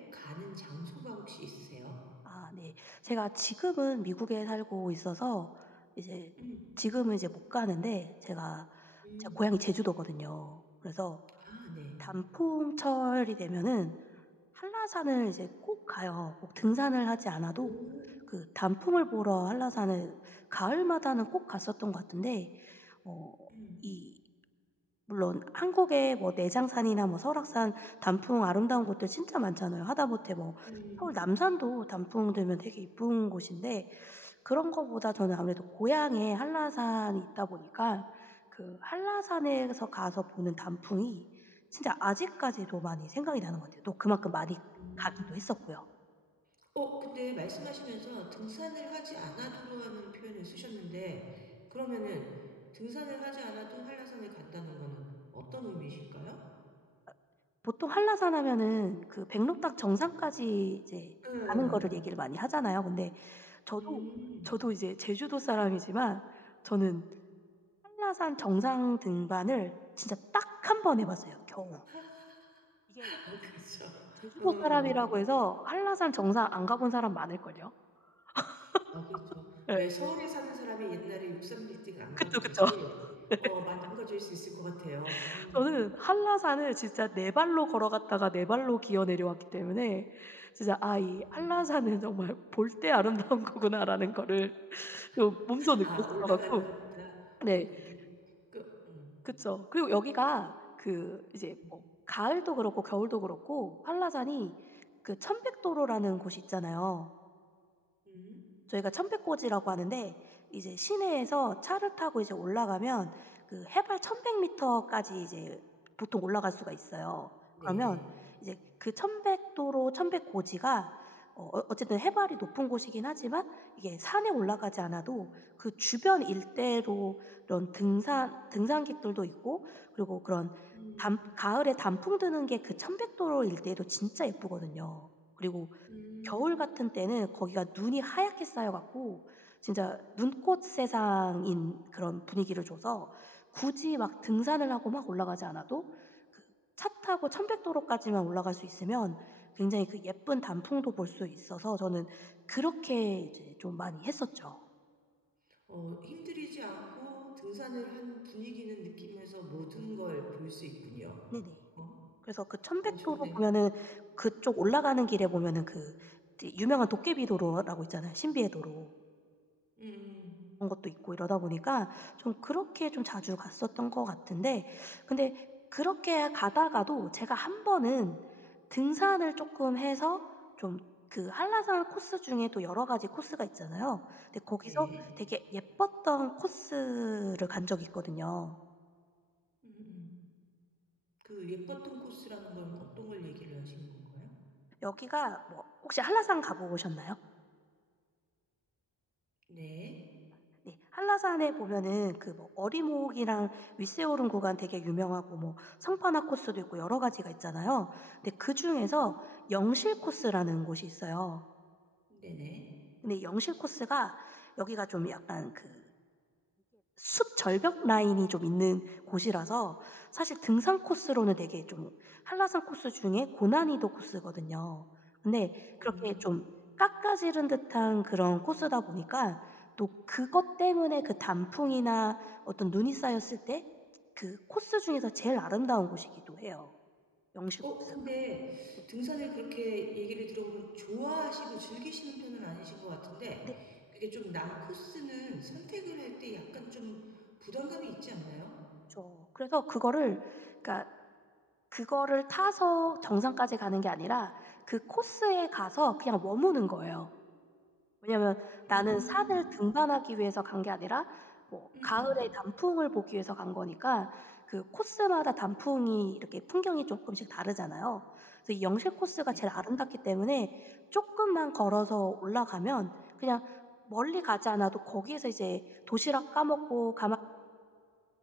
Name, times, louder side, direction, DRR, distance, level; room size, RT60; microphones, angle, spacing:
voice 1, 0.0-2.0 6.4-6.6 9.0-9.4 11.4-11.9 17.6-18.1 23.5-23.8 30.6-31.1 44.7-45.3 46.7-52.3 52.7-55.0 55.3-56.4 59.9-60.0 61.2-61.9 63.7-64.5 71.9-72.6 73.0-75.1 78.9-79.4 79.7-82.9 83.2-85.6 91.0-91.5 95.1-95.2 95.6-98.0 98.5-99.1 101.6-101.7 108.0-108.4 117.6-118.0 130.7-131.2 135.9-136.5 155.7-161.2 161.8-162.0 162.6-163.4 169.8-170.4 184.6-185.0 189.6-190.1 191.2-194.3 199.5-199.9 212.1-212.6 225.8-226.2 237.6-248.5 258.7-259.4 261.7-262.2 269.3-269.4, right 1 dB, 20° right, 3 dB, 5.0 m, -42 dB
voice 2, 2.3-5.5 6.0-6.3 6.8-9.0 9.4-11.2 12.0-13.9 14.6-17.7 18.3-23.5 23.8-24.1 25.1-30.7 31.0-41.2 41.7-44.6 45.0-45.8 57.6-61.1 61.5-64.0 64.4-66.2 66.6-67.0 67.8-69.7 70.0-71.8 73.0-73.1 74.4-77.7 78.3-78.7 79.7-79.8 82.2-82.3 82.5-82.8 85.1-95.9 96.2-96.6 97.4-97.7 99.2-100.5 100.8-101.8 102.1-104.5 105.0-107.1 108.7-110.1 110.5-115.6 116.0-117.3 117.6-118.0 118.4-123.4 123.8-125.3 125.6-130.5 131.0-135.1 135.4-135.7 136.2-145.8 146.8-149.1 149.6-154.6 161.3-161.5 162.3-166.1 166.4-168.9 170.6-175.4 175.7-178.2 178.7-180.2 180.6-180.8 181.1-188.5 194.8-197.2 200.6-211.4 213.0-215.8 217.0-224.8 225.2-226.4 226.8-233.6 234.2-236.7 237.3-237.6 243.4-243.5 249.0-250.8 251.7-257.1 258.0-272.9 273.2-273.6 273.9-275.6 275.9-277.2, equal, 5° left, 13 dB, 0.9 m, -33 dB
27.5 x 22.0 x 9.9 m, 2.1 s
wide cardioid pair, 100°, 45 cm